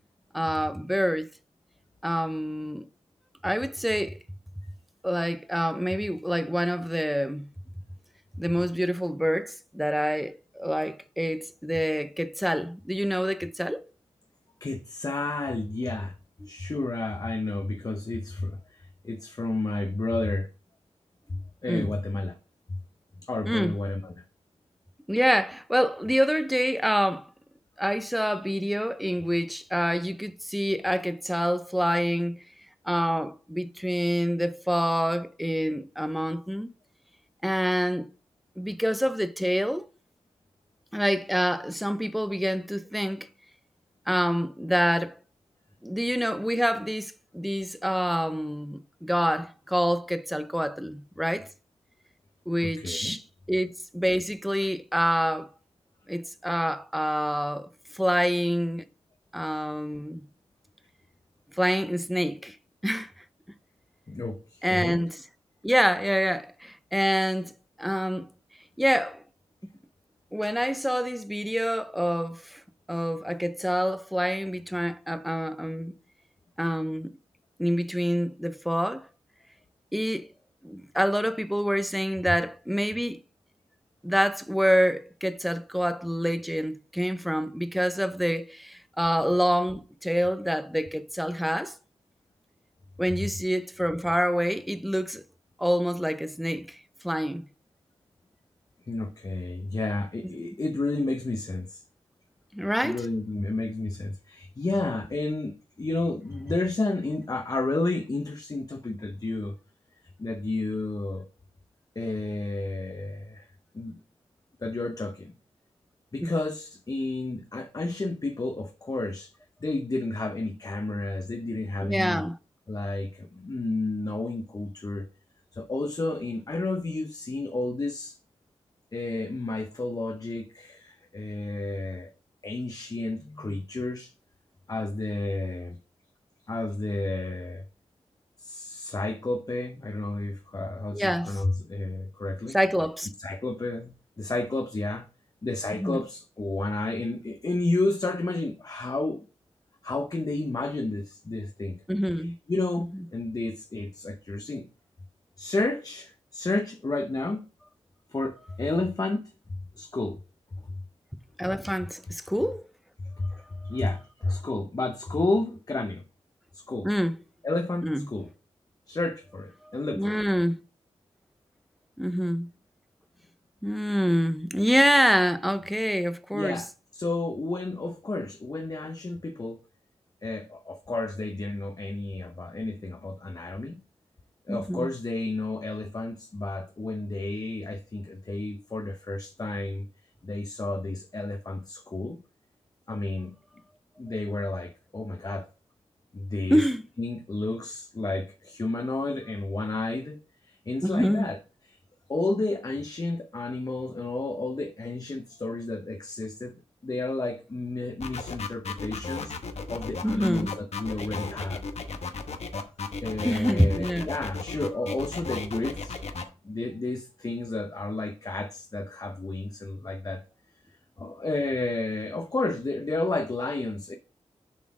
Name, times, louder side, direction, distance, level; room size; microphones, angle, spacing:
voice 1, 0.3-1.3 2.0-2.9 3.4-4.2 5.0-7.5 8.3-13.8 21.3-21.9 23.5-23.7 25.1-27.3 27.8-32.4 32.8-36.7 37.4-38.1 38.6-39.8 40.9-43.3 44.1-45.2 45.8-51.5 52.5-55.5 56.1-58.8 59.3-60.2 61.5-62.6 62.8-63.1 64.6-65.2 65.6-67.5 67.8-68.3 68.8-69.2 70.3-72.6 72.9-76.0 76.6-77.1 77.6-79.1 79.9-80.3 80.6-83.2 84.0-91.8 93.0-95.2 95.6-97.4 100.2-100.3 102.5-103.0 116.2-116.3 121.8-122.3 140.9-141.4 142.5-143.1 145.7-146.0 151.9-152.3 152.8-152.9 161.4-162.6 166.8-167.2 167.8-168.0 169.6-170.6 172.0-172.5 173.6-176.6 184.5-184.9 196.5-196.8 200.8-201.3 210.0-210.5 213.2-214.1, equal, ahead, 0.5 m, -26 dB
voice 2, 14.6-16.2 16.5-20.5 21.3-22.4 22.7-22.8 23.2-24.2 52.8-53.2 64.1-65.0 98.9-101.8 102.8-109.6 110.2-111.3 112.0-113.5 113.7-114.0 114.6-115.3 116.1-119.3 119.6-122.2 122.7-125.1 125.5-128.2 128.9-132.1 132.4-134.1 134.7-135.8 136.5-137.6 138.4-142.6 143.2-145.1 145.4-149.2 149.8-151.8 152.2-154.7 155.4-157.5 158.1-160.2 160.6-160.8 163.0-163.3 163.6-166.0 166.5-166.9 167.4-168.3 168.9-170.2 176.3-179.6 180.2-183.8 184.5-189.9 190.2-192.2 192.9-193.3 194.0-195.5 196.1-196.6 197.0-200.2 200.5-201.4 202.1-206.5 206.8-209.4 209.7-211.6 213.0-216.0 216.4-220.2 221.0-224.0, left 2 dB, 35° left, 0.7 m, -31 dB
sound 1, 208.0-216.2, left 4 dB, 70° left, 1.0 m, -35 dB
7.1 x 4.2 x 4.8 m
wide cardioid pair, 85°, 11 cm